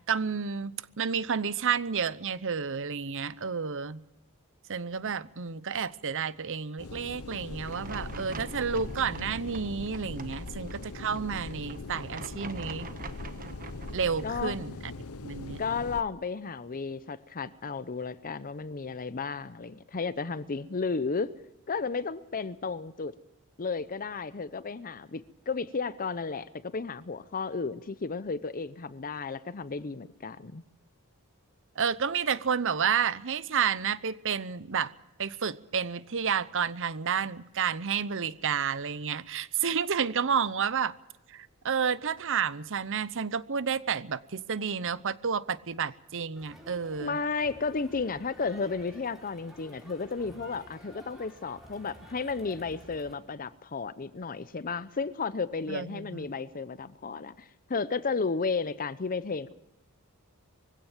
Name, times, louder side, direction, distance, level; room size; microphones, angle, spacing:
voice 1, 0.1-4.0 4.7-12.9 13.9-14.9 15.2-15.6 31.8-34.9 35.2-40.9 41.3-47.2 55.7-56.3, right 6 dB, 60° right, 0.8 m, -30 dB
sound 1, 6.8-16.0, left 3 dB, 75° left, 0.9 m, -41 dB
sound 2, 7.7-14.2, right 4 dB, 40° right, 1.2 m, -46 dB
voice 2, 14.2-14.6 15.6-21.3 21.7-23.1 23.6-30.6 47.0-59.5, left 4 dB, 40° left, 0.7 m, -33 dB
Crowd, 46.4-53.1, equal, ahead, 5.2 m, -51 dB
23.0 x 16.5 x 7.3 m
head